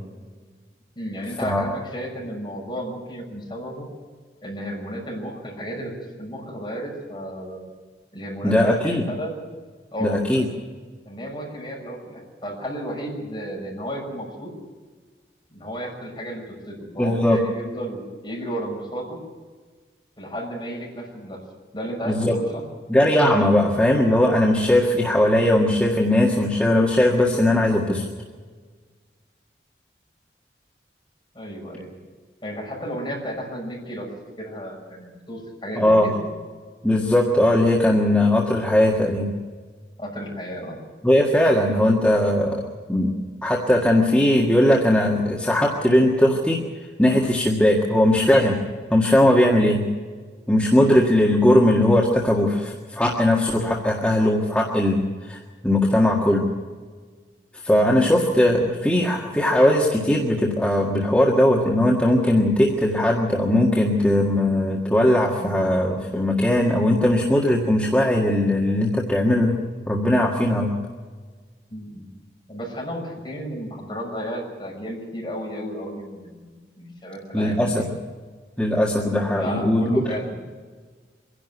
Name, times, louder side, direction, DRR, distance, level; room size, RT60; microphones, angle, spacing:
voice 1, 0.9-3.9 4.4-7.6 8.1-9.4 9.9-10.2 11.0-14.5 15.5-19.2 20.2-21.4 21.7-22.6 31.3-31.9 32.4-34.1 34.4-36.3 40.0-40.8 71.7-72.1 72.5-77.9 79.3-80.4, equal, 25° left, -2 dB, 6.3 m, -33 dB
voice 2, 8.4-9.0 10.0-10.5 17.0-17.4 22.1-22.3 22.9-28.1 35.8-36.1 36.8-39.3 41.0-42.6 42.9-43.1 43.4-46.6 47.0-48.6 48.9-49.8 50.5-56.5 57.6-69.6 69.9-70.7 77.3-77.9 78.6-80.0, left 1 dB, 5° left, -2 dB, 1.8 m, -19 dB
25.0 x 11.5 x 9.4 m, 1.5 s
head